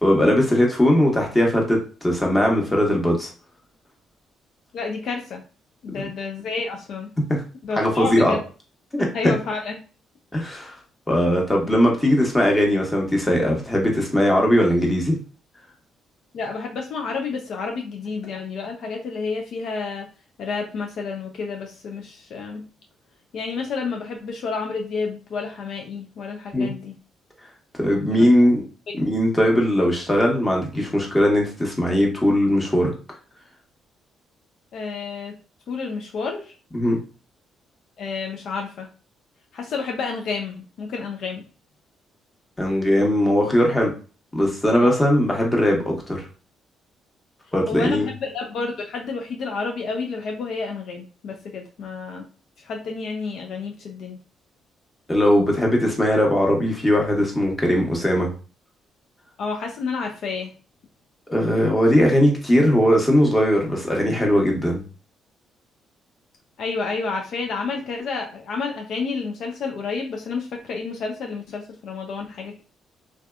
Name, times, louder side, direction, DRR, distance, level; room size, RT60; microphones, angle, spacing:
voice 1, 0.0-3.3 5.9-6.0 7.3-7.4 7.8-8.4 8.9-9.3 10.3-10.7 11.1-15.2 26.5-26.7 27.8-28.6 28.9-32.9 36.7-37.0 42.6-43.9 44.3-46.2 47.5-48.1 55.1-58.3 61.3-64.8, equal, 15° left, 0 dB, 1.0 m, -19 dB
voice 2, 4.7-5.4 5.8-7.1 7.6-8.4 9.1-9.8 16.3-20.1 20.4-22.7 23.3-27.0 27.9-28.3 28.9-29.0 34.7-35.4 35.7-36.5 38.0-38.9 39.5-41.4 44.8-45.0 47.7-52.3 52.6-54.2 59.4-60.5 66.6-72.6, left 4 dB, 70° left, 2 dB, 0.4 m, -30 dB
2.6 x 2.3 x 2.3 m, 0.37 s
supercardioid pair, 60°, 0 cm